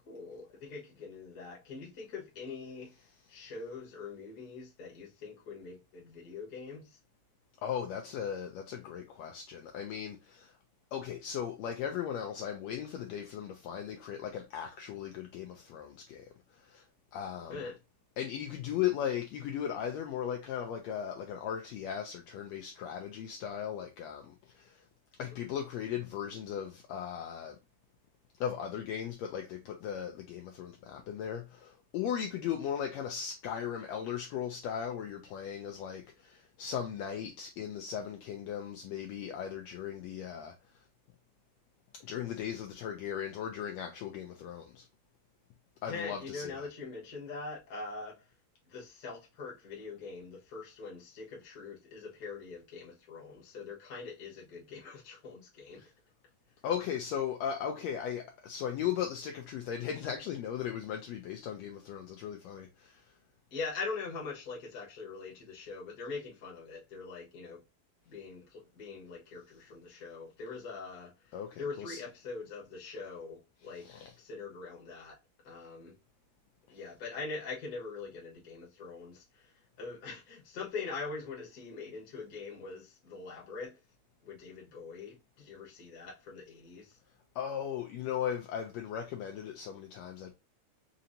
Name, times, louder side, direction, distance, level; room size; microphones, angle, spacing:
voice 1, 0.0-2.9 3.3-7.0 17.5-17.8 45.8-48.2 48.7-55.8 63.5-67.6 68.0-73.9 74.2-75.2 75.4-75.9 76.7-83.8 84.2-87.0, left 4 dB, 45° left, 1.2 m, -43 dB
voice 2, 7.6-10.6 10.9-16.9 17.1-17.6 18.2-24.8 25.2-27.6 28.4-40.6 42.0-44.9 45.8-46.7 55.8-55.9 56.6-63.0 71.3-72.0 73.8-74.1 87.4-90.3, left 9 dB, 80° left, 1.6 m, -37 dB
5.1 x 2.7 x 2.6 m
omnidirectional pair, 3.4 m